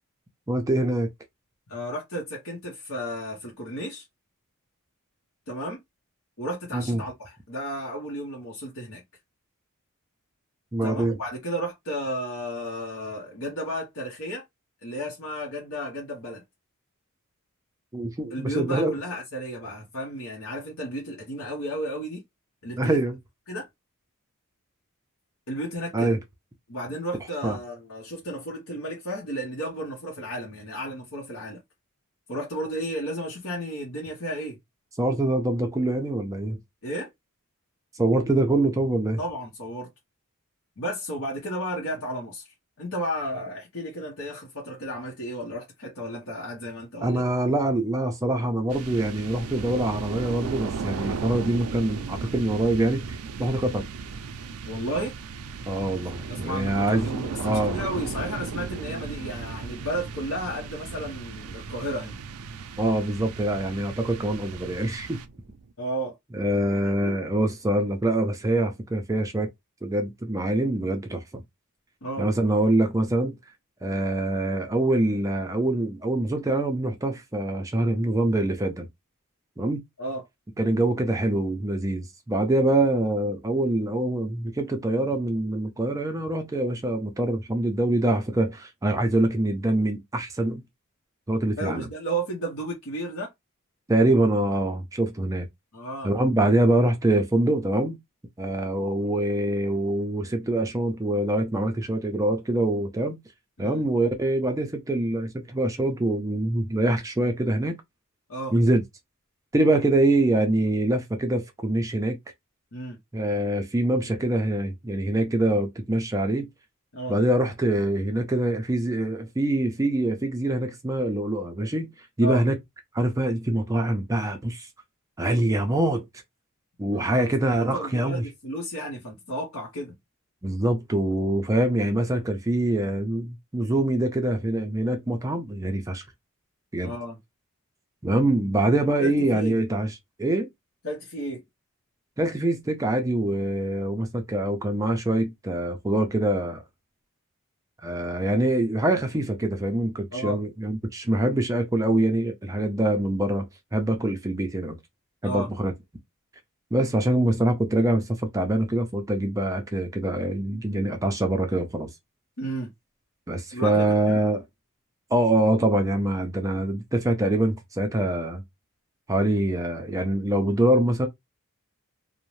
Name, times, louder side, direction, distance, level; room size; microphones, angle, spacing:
voice 1, 0.5-1.1 6.7-7.0 10.7-11.2 17.9-18.9 22.8-23.2 25.9-26.2 27.4-27.6 35.0-36.6 37.9-39.2 47.0-53.9 55.7-57.8 62.8-65.2 66.3-69.5 69.8-71.4 72.2-73.3 73.8-78.9 79.6-79.8 80.6-90.6 91.3-91.9 93.9-95.5 96.0-98.0 98.4-103.2 103.6-107.7 108.5-108.8 109.5-112.2 113.1-116.5 117.1-121.9 122.2-122.6 122.9-124.7 125.2-126.0 126.8-128.2 130.4-136.0 136.7-136.9 138.0-140.5 142.2-146.6 147.8-153.5 153.7-154.8 155.2-155.7 156.7-161.9 163.3-164.4 165.1-168.4 169.1-171.1, right 1 dB, 15° right, 0.4 m, -24 dB
voice 2, 1.7-4.0 5.5-5.8 6.4-9.0 10.8-14.4 14.8-16.4 18.3-22.2 22.6-23.0 23.5-23.7 25.5-26.2 26.7-31.6 32.3-34.6 36.8-37.1 39.2-39.9 40.8-42.4 42.8-47.2 54.7-55.1 56.3-62.2 65.8-66.2 67.0-67.3 72.0-72.3 80.0-80.3 91.6-93.3 95.7-96.1 103.6-103.8 108.3-108.5 112.7-113.0 116.9-117.2 122.2-122.4 126.9-127.3 127.7-129.9 136.8-137.2 139.0-139.6 140.8-141.4 150.1-150.4 155.2-155.5 162.4-162.7 163.5-164.2, right 1 dB, 65° left, 0.8 m, -33 dB
sound 1, 48.7-65.6, right 5 dB, 80° right, 0.4 m, -35 dB
2.6 x 2.0 x 3.0 m
head